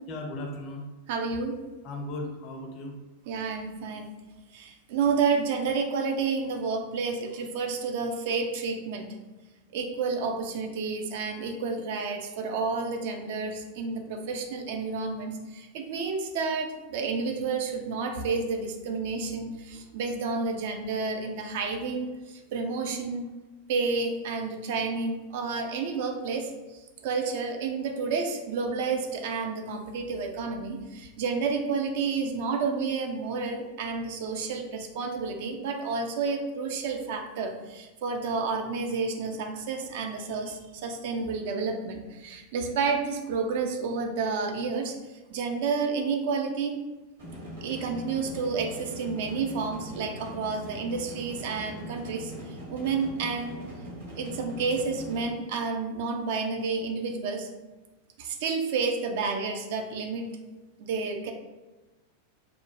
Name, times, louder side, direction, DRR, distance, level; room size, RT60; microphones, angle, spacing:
voice 1, 0.1-0.9 1.8-3.0, left 1 dB, 40° left, 2 dB, 0.4 m, -36 dB
voice 2, 1.1-1.6 3.3-4.1 4.5-9.2 9.7-23.3 23.7-44.9 45.3-46.8 47.6-53.6 54.2-57.5 58.2-60.3 60.8-61.3, right 4 dB, 50° right, 4 dB, 0.3 m, -30 dB
sound 1, 47.2-55.3, right 1 dB, 75° right, 1.1 m, -41 dB
2.4 x 2.1 x 2.8 m, 1.1 s
figure-of-eight pair, 90°, 0 cm